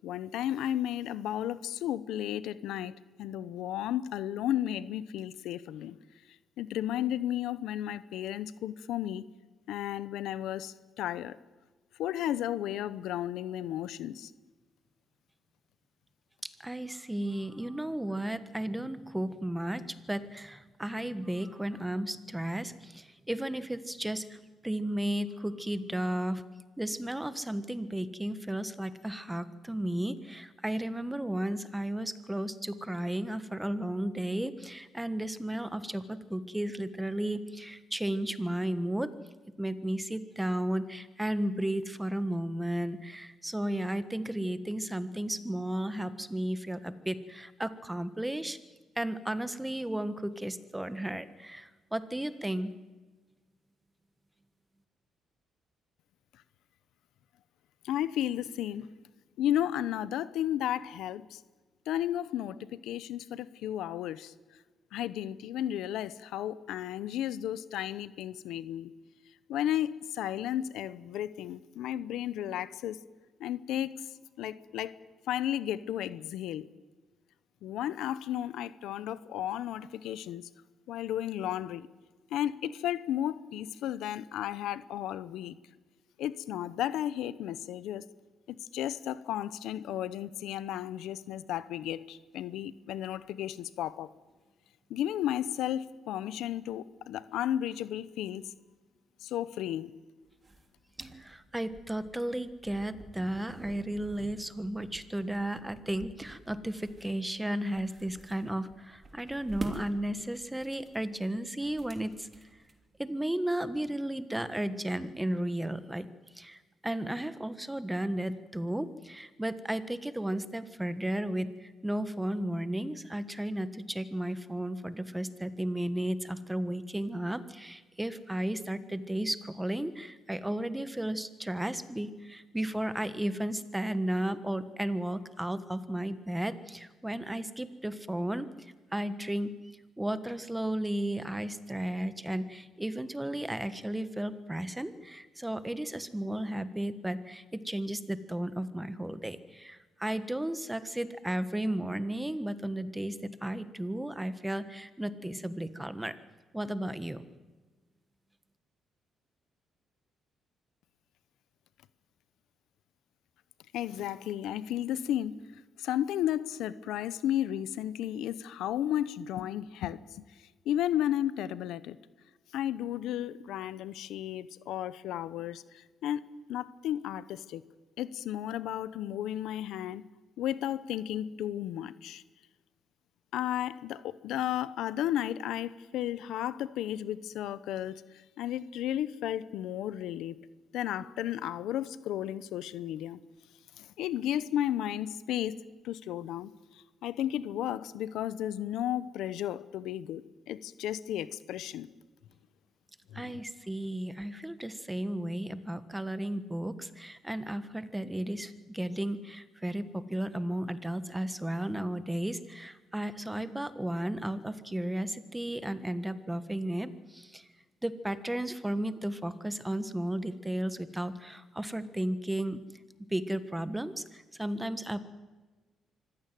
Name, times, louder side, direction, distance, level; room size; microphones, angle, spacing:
voice 1, 0.0-6.0 6.6-9.2 9.7-11.4 12.0-14.3 57.8-58.9 59.4-61.4 61.9-64.3 64.9-68.9 69.5-73.0 73.4-74.0 74.4-75.0 75.3-76.7 77.6-80.5 80.9-81.9 82.3-85.5 86.2-88.0 88.5-94.1 94.9-98.4 99.2-99.9 163.7-165.4 165.8-170.2 170.7-172.0 172.5-176.2 176.5-177.6 178.0-180.1 180.4-182.2 183.3-190.4 190.7-193.2 193.8-201.9 203.1-203.4, left 11 dB, 85° left, 0.8 m, -33 dB
voice 2, 16.4-26.4 26.8-39.1 39.6-48.6 49.0-52.7 101.0-112.3 113.0-116.1 116.3-139.5 140.0-156.2 156.5-157.2 203.1-217.5 217.8-222.6 223.1-225.0, right 1 dB, 10° right, 1.4 m, -34 dB
sound 1, 100.3-113.1, right 2 dB, 25° right, 3.2 m, -47 dB
24.5 x 16.0 x 9.3 m
cardioid pair, 90°, 0 cm